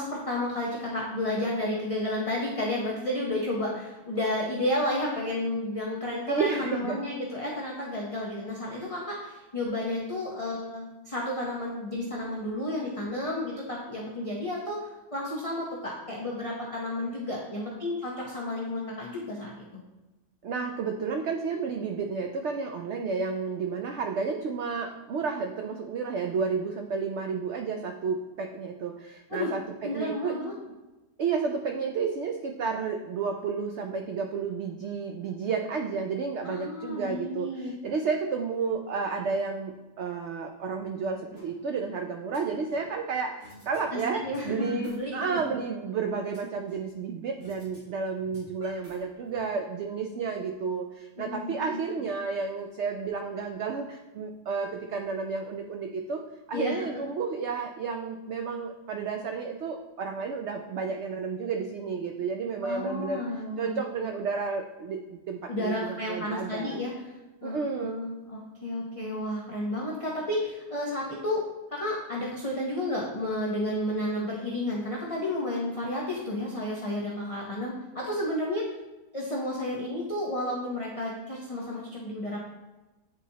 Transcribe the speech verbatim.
pertama kali Kakak belajar dari kegagalan tadi kan ya, berarti tadi udah coba, udah ideal lah ya pengen yang keren-keren tanamannya gitu, eh ternyata gagal gitu. Nah saat itu Kakak nyobanya itu, eee, satu tanaman jenis tanaman dulu yang ditanam gitu tap yang penting jadi atau langsung sama tuh Kak, kayak beberapa tanaman juga, yang penting cocok sama lingkungan Kakak juga saat itu? Nah, kebetulan kan saya beli bibitnya itu kan yang online ya, yang di mana harganya cuma murah dan termasuk murah ya, dua ribu sampai lima ribu aja satu pack-nya itu. Nah, Waduh, satu pack-nya kedengeran itu murah banget. iya, satu pack-nya itu isinya sekitar dua puluh sampai tiga puluh biji bijian aja, jadi nggak banyak Ah, juga gitu. ini. Jadi saya ketemu, eee, ada yang, eee, orang menjual seperti itu dengan harga murah, jadi saya kan kayak kalap ya, Gasken ya, beli beli heeh, gitu. beli berbagai macam jenis bibit dan dalam jumlah yang banyak juga jenisnya gitu. Nah, tapi Mmm, akhirnya yang saya bilang gagal, mmm, eee, ketika nanam yang unik-unik itu, akhirnya iya. tumbuh ya yang memang pada dasarnya itu orang lain udah banyak yang nanam juga di sini gitu. Jadi memang yang benar-benar cocok Oh. dengan udara di tempat Udara ini yang kayak saya panas berada. tadi ya? Heeh, Mhm. oke oke. Wah keren banget Kak, tapi, eee, saat itu Kakak ada kesulitan juga nggak me dengan menanam beriringan? Karena kan tadi lumayan variatif tuh ya sayur-sayur yang Kakak tanam, atau sebenarnya, eee, semua sayur ini tuh walaupun mereka cocok sama-sama cocok di udara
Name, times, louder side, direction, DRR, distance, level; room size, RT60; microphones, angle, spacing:
voice 1, 0.0-19.8 29.3-29.5 29.8-30.5 36.4-37.7 43.9-45.4 51.2-51.8 56.5-57.0 62.6-63.8 65.5-67.1 67.4-71.4 71.7-78.6 79.1-82.4, left 1 dB, 30° left, -4 dB, 0.6 m, -32 dB
voice 2, 6.3-7.0 20.4-30.4 31.2-56.2 56.5-63.2 63.6-66.8 67.4-67.9, right 5 dB, 80° right, 4 dB, 0.6 m, -31 dB
sound 1, 41.4-41.5 41.9-42.9 43.4-43.8 44.1-45.0 45.3-46.9 47.4-47.8 48.1-49.4, equal, 65° right, 2.7 m, -52 dB
9.2 x 4.1 x 2.8 m, 1.1 s
omnidirectional pair, 1.7 m